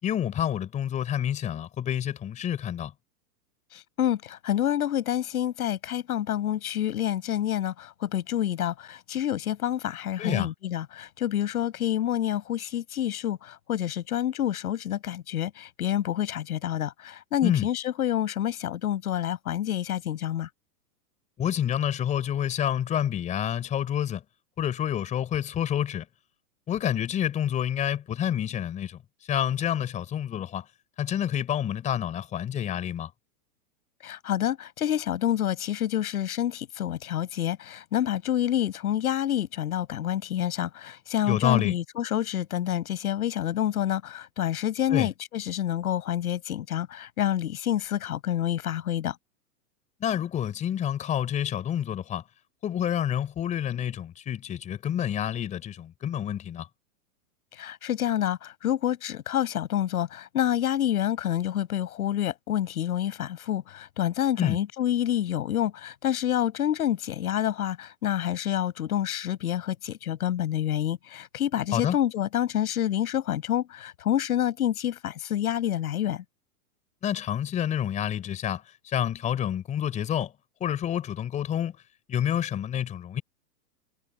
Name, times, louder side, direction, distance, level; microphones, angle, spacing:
voice 1, 0.0-2.9 10.2-10.5 17.4-17.7 21.4-24.2 24.6-26.1 26.7-30.7 31.0-33.1 41.2-41.7 44.9-45.1 50.0-52.2 52.6-56.7 64.4-64.6 71.7-72.0 77.0-80.3 80.6-81.8 82.1-83.2, left 10 dB, 15° left, 4.5 m, -28 dB
voice 2, 3.7-20.5 34.0-49.2 57.5-76.2, left 11 dB, 65° left, 7.3 m, -28 dB
supercardioid pair, 170°, 47 cm